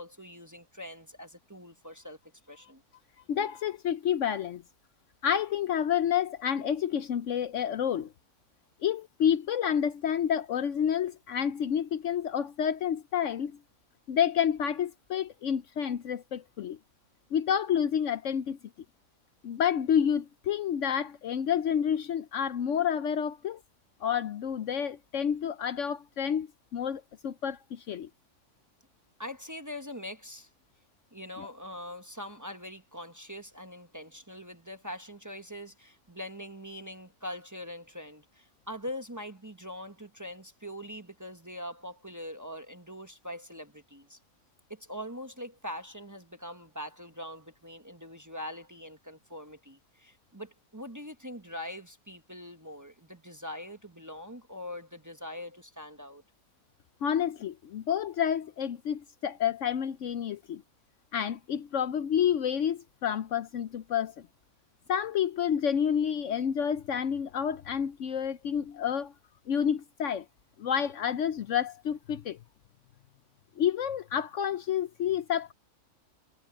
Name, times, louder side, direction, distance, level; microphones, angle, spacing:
voice 1, 0.0-2.2 2.5-2.8 29.2-30.5 31.1-44.2 44.7-56.2, left 1 dB, 15° right, 1.1 m, -43 dB
voice 2, 3.3-4.6 5.2-8.1 8.8-13.6 14.1-16.8 17.3-18.6 19.4-23.6 24.0-28.1 31.4-31.5 57.0-60.6 61.1-64.1 64.9-69.1 69.5-70.2 70.6-72.4 73.6-75.5, left 8 dB, 65° left, 0.9 m, -29 dB
omnidirectional pair, 1.5 m